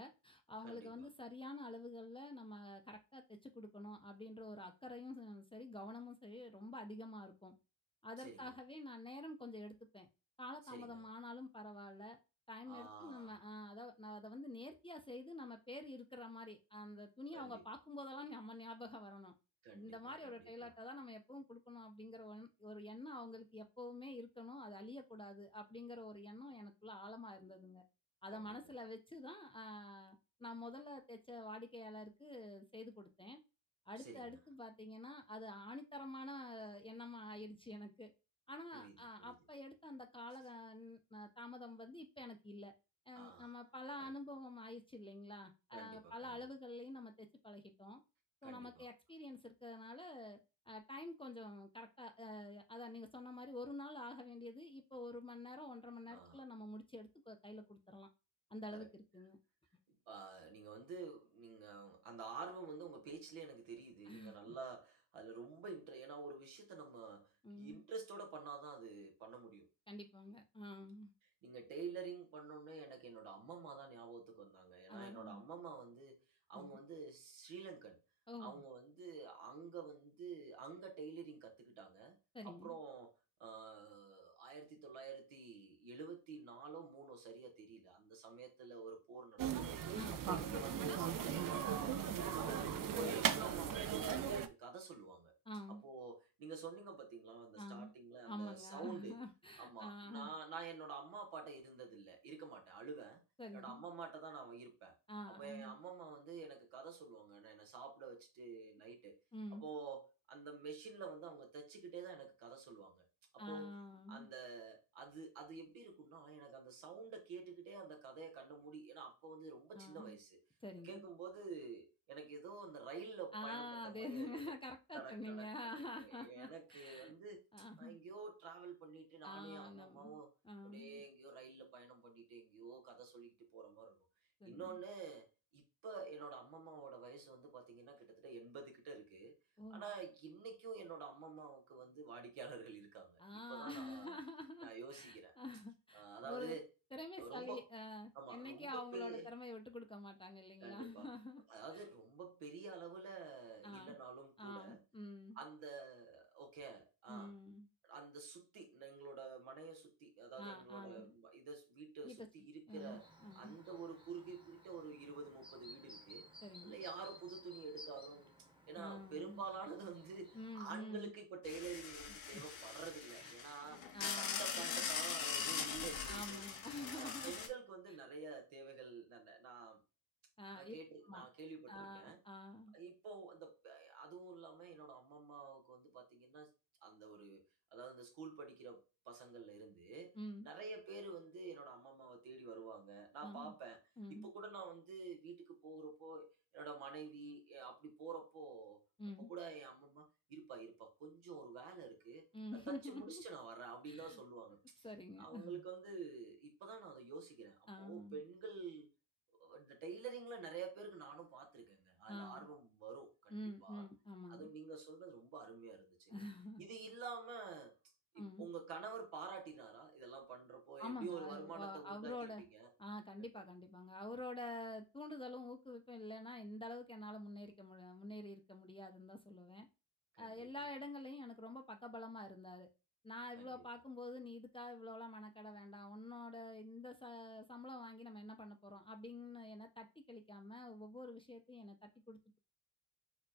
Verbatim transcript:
அவங்களுக்கு கண்டிப்பா. வந்து சரியான அளவுகள்ல நம்ம கரெக்ட்டா தச்சு குடுக்கணும் அப்படின்ற ஒரு அக்கறையும் ச சரி, கவனமும் சரி ரொம்ப அதிகமா இருக்கும். சரிங்க, அதற்காகவே நான் நேரம் கொஞ்சம் எடுத்துப்பேன். சரிங்க. காலதாமதம் ஆனாலும் பரவால்ல. டைம் எடுத்து நம்ம ஆ, அ அத நான் அத வந்து நேர்த்தியா செய்து நம்ம பேர் இருக்கிற மாரி, அந்த துணிய அவங்க கண்டிப்பா, பார்க்கும்போதெல்லாம் நம்ம ஞாபகம் வரணும். இந்த கண்டிப்பா, மாரி ஒரு கண்டிப்பா. டெய்லர்ட்ட தான் நம்ம எப்பவும் குடுக்கணும் அப்படிங்கிற ஒன் ஒரு எண்ணம் அவங்களுக்கு எப்பவுமே இருக்கணும். அது அழியக்கூடாது அப்படிங்கிற ஒரு எண்ணம் எனக்குள்ள ஆழமா இருந்ததுங்க. அத கண்டிப்பா. மனசுல வச்சு தான் ஆ நான் முதல்ல தெச்ச வாடிக்கையாளருக்கு செய்து குடுத்தேன். அடுத்து சரிங்க. அடுத்து பார்த்தீங்கன்னா, அது ஆணித்தரமான எண்ணமா ஆயிருச்சு எனக்கு. ஆனா, புரியுது, அ அப்ப புரியுது. எடுத்த அந்த கால ந தாமதம் வந்து இப்ப எனக்கு இல்ல. அ ஆ. நம்ம பல கண் அனுபவம் ஆயிருச்சு இல்லைங்களா? அ கண்டிப்பா, பல கண்டிப்பா, அளவுகள்லயும் நம்ம தெச்சு பழகிட்டோம். ஸோ, நமக்கு கண்டிப்பா. எக்ஸ்பீரியன்ஸ் இருக்கிறதுனால, அ டைம் கொஞ்சம் கரெக்ட்டா அ அதான் நீங்க சொன்ன மாரி ஒரு நாள் ஆக வேண்டியது, இப்போ ஒரு மணி நேரம், ஒன்றரை மணி ஆ. நேரத்துக்குள்ள நம்ம முடிச்சு எடுத்து க கையில குடுத்துறலாம். அந்த அளவுக்கு கரெக்ட். இருக்குங்க. ஆ நீங்க வந்து நீங்க அந்த ஆர்வம் வந்து உங்க பேச்சிலே எனக்கு தெரியுது. நீங்க நல்லா அதுல ரொம்ப இன்ட்ர ஏன்னா ஒரு விஷயத்த நம்ம ம். இன்ட்ரெஸ்ட்டோட பண்ணா தான் அது பண்ண முடியும். கண்டிப்பாங்க. ஆ. நீங்க டெய்லரிங் பண்ணோனே எனக்கு என்னோட அம்மம்மா தான் ஞாபகத்துக்கு வந்தாங்க. ஏன்னா, என்னோட அடடா! அம்மம்மா வந்து அவங்க ம். வந்து ஸ்ரீலங்கன். ஓ! அவங்க வந்து அங்க வந்து அங்க டெய்லரிங் கத்துக்கிட்டாங்க. சரிங்க. அப்புறம் ஆ ஆயிரத்து தொள்ளாயிரத்து எழுபத்தி நாலோ மூணோ சரியா தெரியல. அந்த சமயத்துல ஒரு போர் நடந்தது. அப்ப இங்க வந்து ஸ்ரீலங்கால அவங்க குடியேறினாங்க. அப்படின்னு சொல்லி எனக்கு கதை சொல்லுவாங்க. ஆ, அப்போ நீங்க சொன்னீங்க பார்த்தீங்களா, அந்த ஆ. ஸ்டார்ட்டிங்ல அந்த ஆமாங்க. சவுண்டு ஆமா. ஆ, நான் நான் என்னோட அம்மா, அப்பாட்ட இருந்ததில்ல. இருக்க மாட்டேன். அழுவேன். என்னோட சரிங்க. அம்மம்மாட்ட தான் நான் இருப்பேன். ஆ, அப்ப ஆ. என் அம்மம்மா வந்து எனக்கு கதை சொல்லுவாங்க. நான் என்ன சாப்பிட வச்சுட்டு நைட்டு. ம். அப்போ அந்த மெஷின்ல வந்து அவங்க தச்சுக்கிட்டே தான் எனக்கு கதை சொல்லுவாங்க. ஆ. அப்போ அந்த அது அது எப்படி இருக்கும்னா, எனக்கு அந்த சவுண்ட கேட்டுக்கிட்டே அந்த கதைய கண்ண மூடி ஏன்னா அப்போ வந்து ரொம்ப ஆ. சின்ன வயசு. சரிங்க. கேட்கும்போது எனக்கு ஏதோ அந்த ரயில்ல ஆ, பயணம் பண்ண மாரியே அதேதாங்க. இருக்கும். கரெக்ட்டா கடக் சொன்னீங்க. கடக் கடக் எனக்கு வந்து நான் ஆ, எங்கேயோ டிராவல் பண்ணிட்டு ஆ, நானும் என் நம் அம்மம்மாவும் ஆ, அப்படியே எங்கேயோ ரயில்ல பயணம் பண்ணிட்டு எங்கேயோ கதை சொல்லிக்கிட்டு போற மாரி இருக்கும். சரிங்க. இன்னொன்னு இப்ப என்னோட அம்மம்மாவோட வயசு வந்து பார்த்தீங்கன்னா, கிட்டத்தட்ட எண்பது கிட்ட இருக்கு. ஓ! ஆனா இன்னைக்கும் என்னோட அம்மம்மாவுக்கு வந்து வாடிக்கையாளர்கள் இருக்காங்க. ஆ. இப்ப தான் நான் நான் யோசிக்கிறேன். அ ஒரு அதாவது ரொம்ப திறமைசாலி. அ ஆமா என்னைக்கும் ரொம்ப அவங்களோட பெரிய திறமைய விட்டு குடுக்க மாட்டாங்க இல்லைங்களா? கண்டிப்பா. அதாவது ரொம்ப பெரிய அளவுல ஆ, இல்லனாலும் ஆ, கூட, ம், அந்த ஓகே. ஆ ம். அந்த சுத்தி எங்களோட மனைய சுத்தி, ஆ, அதாவது ஆ. எங்களோட ம இத வீட்ட வீட்ட சுத்தி சுத் அ, இருக்கிற ஆ. அந்த ஒரு குறுகிய குறிட்ட ஒரு இருபது, முப்பது வீடு இருக்கு. சரிங்க. அதுல யாரு புது துணி எடுத்தாலும் ஏன்னா ஆ. பெரும்பாலானது வந்து ம், ம். ஆண்களுக்கு இப்ப டெய்லரிங் தேவைப்படுறதில்ல. ஏன்னா சட்ட ஆ. பேண்ட் தவிர வேற எதுவும் இல்ல இப்போதைக்கு. ஆனா ஆமாங்க. பெண்களுக்கு வந்து நெறைய தேவைகள் ந நான் ஆ, நான் கேட்டு ஆமா. நான் ஆ, கேள்விப்பட்டிருக்கேன். ஆ. இப்போ அந்த ப அதுவும் இல்லாம என்னோட அம்மம்மாவுக்கு வந்து பார்த்தீங்கன்னா, அந்த ஒரு அதாவது இந்த ஸ்கூல் படிக்கிற பசங்கள்ல இருந்து ம். நெறைய பேரு வந்து என்னோட அம்மம்மாவ தேடி வருவாங்க. ஆ. நான் பார்ப்பேன். ம். இப்போ கூட நான் வந்து வீட்டுக்கு போகுறப்போ, என்னோட மனைவி எ அப்படி போறப்போ, அப்போ ம். கூட என் அம்மம்மா, "இருப்பா, இருப்பா கொஞ்சம் ஒரு வேலை இருக்கு. நான் தச்சு ம். முடிச்சுட்டு நான் வரேன்." அப்படின்னு தான் சொல்லுவாங்க. சரிங்க. அவங்களுக்கு வந்து இப்ப தான் நான் அத யோசிக்கிறேன். ஆ, அப்போ பெண்கள் இந்த டெய்லரிங்ல நெறைய பேருக்கு நானும் பார்த்துருக்கேங்க. ஆ. அதுல ஆர்வம் வரும் ம், கண்டிப்பா. ம். ஆமாங்க. அதுவும் நீங்க சொன்னது ரொம்ப அருமையா இருந்துச்சுங்க. இது இல்லாம இப் ம். உங்க கணவர் பாராட்டினாரா? இதெல்லாம் பண்றப்போ ஆமாங்க. எப்படியும் ஒரு அது அ வருமானத்த அவரோட உண்டாக்கியிருப்பீங்க. ஆ, கண்டிப்பா, கண்டிப்பாங்க. அவரோட தூண்டுதலும், ஊக்குவிப்பும் இல்லன்னா, இந்த அளவுக்கு என்னால முன்னேறிக்க மு முன்னேறி இருக்க முடியாதுன்னு தான் சொல்லுவேன். அ எல்லா கண்டிப்பா, இடங்கள்லயும் எனக்கு ரொம்ப பக்கபலமா இருந்தாரு. நான் இவ்ளோ கண்டிப்பா, பார்க்கும்போது, "நீ இதுக்காக இவ்வளோலாம் மெனக்கெட வேண்டாம். உன்னோட இந்த ச சம்பளம் வாங்கி நம்ம என்ன பண்ண போறோம்?" அப்படின்னு என்ன தட்டி கழிக்காம, ஒவ்வொரு விஷயத்தையும் என்ன தட்டி குடுத்துட்டு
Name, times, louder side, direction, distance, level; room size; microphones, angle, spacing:
voice 1, 0.0-7.5 8.0-10.1 10.4-12.2 12.5-19.3 19.7-27.8 28.2-33.4 33.9-38.1 38.5-42.7 43.1-48.0 48.4-50.4 50.7-58.1 58.5-59.4 64.0-64.6 67.4-67.8 69.9-71.1 74.9-75.4 76.5-76.8 78.3-78.6 82.3-82.8 89.9-90.6 92.5-92.9 95.5-95.8 97.6-97.9 98.3-100.3 103.4-103.9 105.1-105.8 109.3-109.6 113.4-114.3 119.8-120.2 120.6-121.0 123.3-127.1 127.5-128.0 129.2-130.2 130.4-131.0 134.4-134.7 139.6-139.9 143.2-146.6 146.9-151.4 151.7-151.8 153.6-154.0 154.4-155.4 157.1-157.7 160.4-161.1 162.0-162.2 162.7-163.6 166.4-166.8 168.8-169.4 170.3-171.1 172.3-172.4 173.1-173.3 173.9-174.8 176.1-177.3 180.4-180.7 181.0-181.3 181.7-182.7 190.2-190.5 193.2-193.5 194.0-194.3 199.0-199.3 202.3-203.2 203.9-204.2 204.8-205.6 207.7-208.2 212.1-212.4 213.3-214.5 216.1-216.6 218.2-218.5 220.8-222.4 222.8-229.7 230.2-232.7 233.0-242.4, left 1 dB, 15° left, 0.4 m, -49 dB
voice 2, 0.6-1.1 8.2-8.5 10.7-11.1 12.7-13.3 17.3-17.6 19.6-20.7 28.3-28.5 34.0-34.4 38.7-39.3 43.2-43.5 44.0-44.1 45.7-46.5 48.4-48.9 56.1-56.4 58.7-58.9 60.1-67.3 67.5-69.7 71.4-78.0 78.4-82.2 82.4-83.1 83.4-89.8 90.1-92.3 92.8-95.3 95.8-99.2 99.6-103.2 103.5-105.0 105.3-109.2 109.6-113.0 113.3-113.8 114.1-120.4 120.8-124.5 124.9-125.5 125.7-127.4 127.8-130.3 130.6-134.0 134.4-135.3 135.5-139.3 139.7-143.2 143.5-144.2 144.6-145.3 145.9-146.7 147.2-147.7 148.1-149.3 150.6-151.1 151.5-154.8 155.4-157.3 157.8-163.1 163.3-166.3 166.6-168.3 168.7-176.4 176.9-179.8 180.5-182.2 182.7-186.5 186.8-187.4 187.7-190.2 190.4-193.8 194.1-196.3 196.5-198.8 199.3-202.2 202.5-204.9 205.2-208.9 209.4-213.4 213.6-213.9 214.3-216.1 216.6-217.7 218.1-222.7 230.1-230.5 233.4-233.6, right 4 dB, 80° right, 0.9 m, -50 dB
sound 1, 89.4-94.5, right 9 dB, 45° right, 0.4 m, -38 dB
Chirp tweet, 162.7-170.7, equal, 10° right, 0.9 m, -59 dB
sound 2, 171.4-177.5, left 7 dB, 70° left, 0.7 m, -42 dB
4.3 x 2.1 x 2.6 m
supercardioid pair, 50°, 47 cm